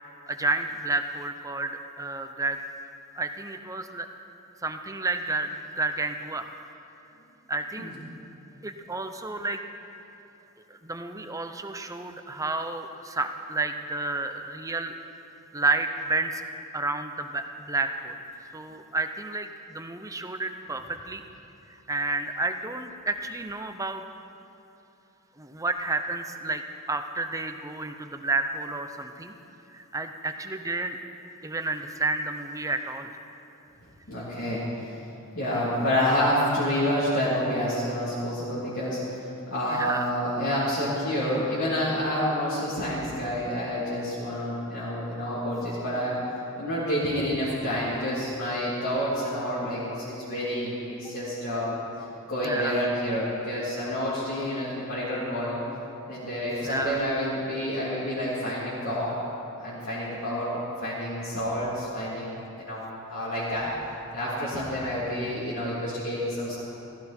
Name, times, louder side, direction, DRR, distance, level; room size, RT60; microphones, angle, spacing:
voice 1, 0.3-2.6 3.2-4.1 4.6-6.5 7.5-7.9 8.6-9.6 10.7-14.9 15.5-16.4 16.7-18.2 18.5-21.2 21.9-24.0 25.4-26.6 26.9-29.3 29.7-31.0 31.4-33.1 39.7-40.1 52.4-52.8 56.6-57.0, right 3 dB, 15° right, 7 dB, 0.7 m, -30 dB
voice 2, 34.1-34.9 35.3-46.2 46.6-51.9 52.3-55.6 56.1-59.2 59.6-63.7 64.1-66.6, equal, 65° left, -11 dB, 3.1 m, -28 dB
15.5 x 15.0 x 4.4 m, 2.9 s
head